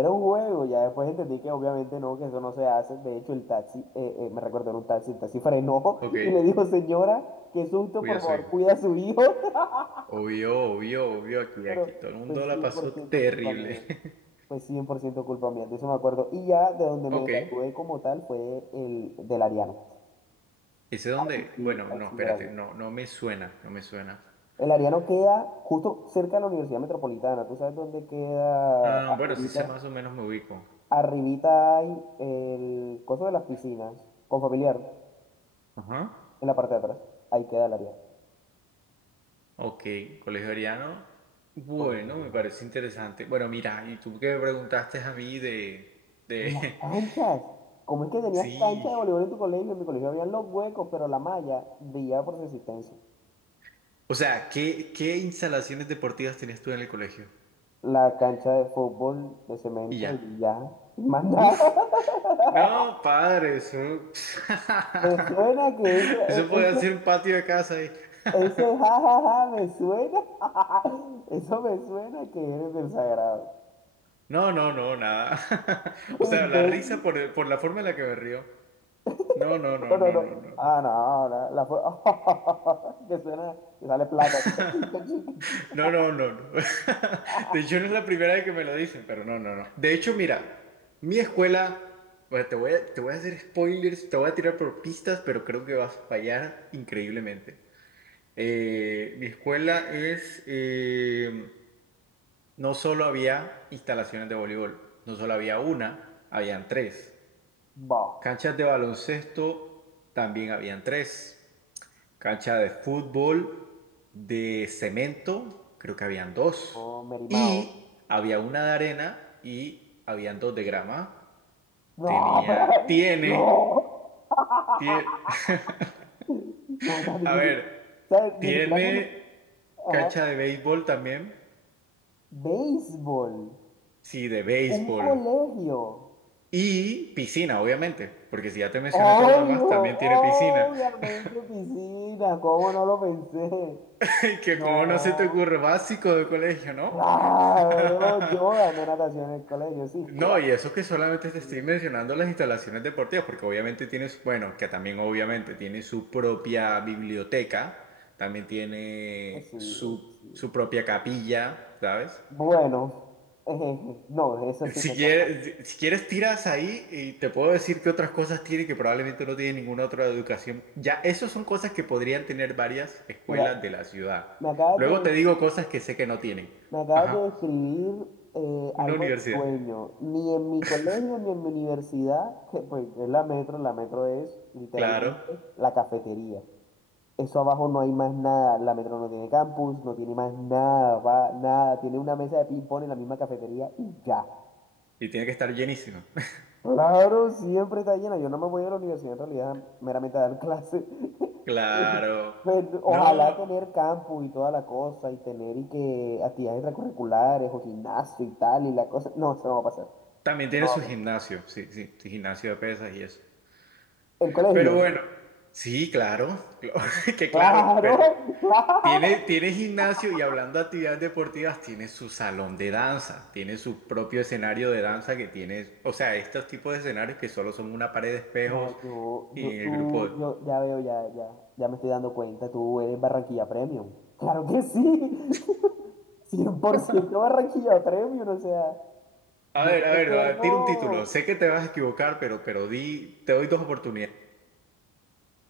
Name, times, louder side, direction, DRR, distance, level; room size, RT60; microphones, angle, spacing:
voice 1, 0.0-7.3 7.5-10.2 11.7-11.9 12.3-13.8 14.5-19.8 21.2-21.3 21.6-22.5 24.6-29.7 30.9-34.0 34.3-34.8 36.4-37.0 37.3-37.9 41.8-41.9 46.4-47.4 47.9-52.9 57.8-62.9 65.0-66.8 68.3-73.5 76.2-77.0 79.1-79.5 79.9-84.4 84.7-85.4 85.8-85.9 87.3-87.6 107.8-108.1 116.8-117.6 122.0-123.0 123.2-123.8 124.3-125.4 126.3-127.5 128.1-129.0 129.8-130.1 132.3-133.5 134.7-136.0 138.9-143.8 144.6-145.4 146.9-150.4 151.5-151.6 159.3-160.0 160.2-160.3 162.3-163.0 163.5-165.0 173.3-173.5 174.4-175.1 176.7-178.1 178.3-186.4 187.2-194.3 196.6-201.3 201.7-202.0 202.4-209.9 210.6-210.8 214.2-214.8 217.3-219.2 228.5-233.9 234.2-235.8 236.3-238.8 239.6-239.7 240.1-241.1, left 2 dB, 10° left, 13 dB, 0.7 m, -25 dB
voice 2, 6.0-6.3 8.0-8.4 10.1-13.8 17.1-17.5 20.9-24.2 28.8-30.6 35.9-36.1 39.6-41.0 41.6-45.8 46.3-47.2 48.3-48.8 54.1-57.2 59.9-60.1 61.4-61.6 62.6-65.3 65.8-68.7 74.3-78.5 79.4-80.3 84.2-84.7 85.4-90.5 91.0-91.8 92.3-97.4 98.0-101.5 102.6-104.8 105.1-106.0 106.3-107.1 108.2-109.6 110.2-111.3 112.2-113.5 114.1-115.5 115.8-116.8 117.3-117.7 118.1-119.2 119.4-119.7 120.1-121.1 122.1-123.4 124.8-125.9 126.8-127.6 128.4-129.1 129.9-131.3 134.0-135.1 136.5-141.3 142.6-142.7 144.0-147.0 147.8-148.8 150.1-157.7 158.2-160.0 160.3-162.2 164.6-173.0 173.3-174.3 174.8-176.5 177.0-177.2 178.8-179.4 180.6-181.0 184.8-185.2 195.0-196.4 201.5-202.4 202.9-203.3 210.3-213.2 214.5-215.0 215.5-218.0 218.8-229.0 229.4-230.1 236.9-237.0 239.5-244.1, right 5 dB, 25° right, 11 dB, 0.6 m, -27 dB
28.0 x 13.0 x 9.3 m, 1.2 s
cardioid pair, 150°, 40 cm